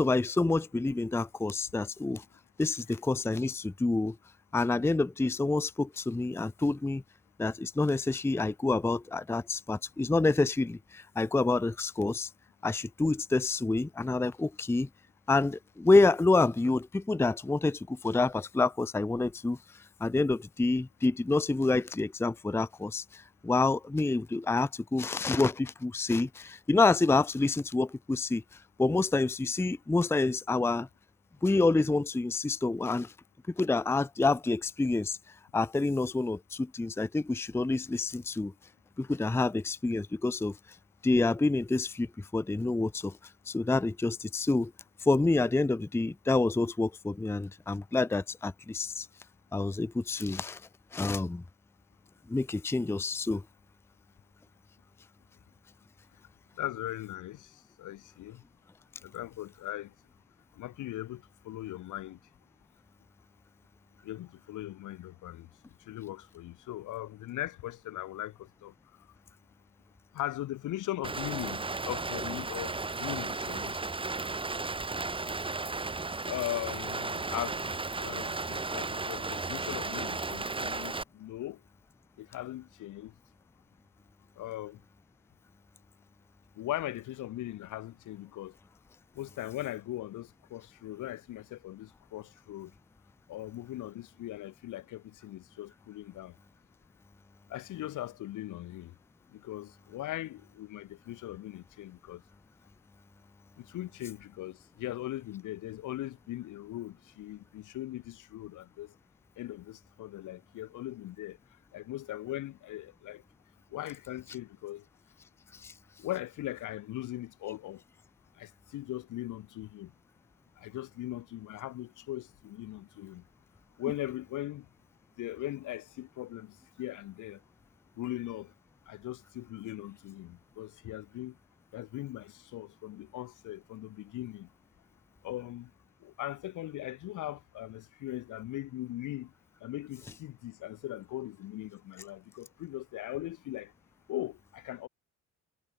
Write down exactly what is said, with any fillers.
So I so much believe in that course that, oh, this is the course I need to do. And at the end of the day, someone spoke to me and told me that it's not necessary I go about at that part. It's not necessarily I go about this course. I should do it this way. And I'm like, okay. And where lo and behold, people that wanted to go for that particular course I wanted to, at the end of the day, they did not even write the exam for that course. While me, I have to go do what people say. You know, as if I have to listen to what people say. But most times, you see, most times our we always want to insist on, and people that have, have the experience are telling us one or two things. I think we should always listen to people that have experience because of they have been in this field before, they know what's up. So that is just it. So for me, at the end of the day, that was what worked for me, and I'm glad that at least I was able to um, make a change or so. That's very nice. I see. I thank God. I, I'm happy you're able to follow your mind. You're able to follow your mind up, and it really works for you. So, um, the next question I would like us to has the definition of meaning of your of meaning um has definition of meaning. No, it hasn't changed. Um, why my definition of meaning hasn't changed? Because most time when I go on those crossroads, when I see myself on this crossroad or moving on this way, and I feel like everything is just cooling down, I still just has to lean on him. Because why will my definition of meaning change? Because it will change because he has always been there. There's always been a road. He been showing me this road at this end of this tunnel. Like he has always been there. Like most time when I like why it can't change because when I feel like I'm losing it all up, I still just lean on to him. I just lean on to him. I have no choice to lean on to him. When every when the when I see problems here and there rolling up, I just still lean on to him because he has been he has been my source from the onset, from the beginning. Um and secondly, I do have an experience that made me lean that made me see this and say that God is the meaning of my life because previously I always feel like, oh, I can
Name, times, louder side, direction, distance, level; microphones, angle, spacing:
voice 1, 0.0-2.2 2.6-4.2 4.5-7.0 7.4-12.3 12.6-14.9 15.3-19.6 20.0-28.4 28.8-30.9 31.4-33.1 33.6-35.2 35.5-38.5 39.0-40.6 41.0-43.1 43.5-44.7 45.0-49.1 49.5-50.6 50.9-51.4 52.3-53.4 115.6-115.7, left 3 dB, 10° left, 0.6 m, -28 dB
voice 2, 56.6-57.4 57.8-58.4 59.0-59.9 60.6-62.2 64.0-65.5 65.9-68.3 68.6-68.7 70.1-73.8 76.2-81.6 82.2-83.1 84.4-84.8 86.6-88.5 89.2-92.7 93.3-96.3 97.5-98.9 99.4-102.2 103.7-108.9 109.4-111.4 111.7-113.2 113.7-114.8 116.0-117.8 118.4-119.9 120.6-123.2 123.8-124.7 125.2-127.4 128.0-128.5 128.9-131.3 131.7-134.5 135.2-135.7 136.0-139.3 139.6-143.7 144.1-144.9, left 14 dB, 85° left, 3.6 m, -39 dB
Rain, 71.0-81.0, right 3 dB, 15° right, 1.3 m, -34 dB
cardioid pair, 90°, 30 cm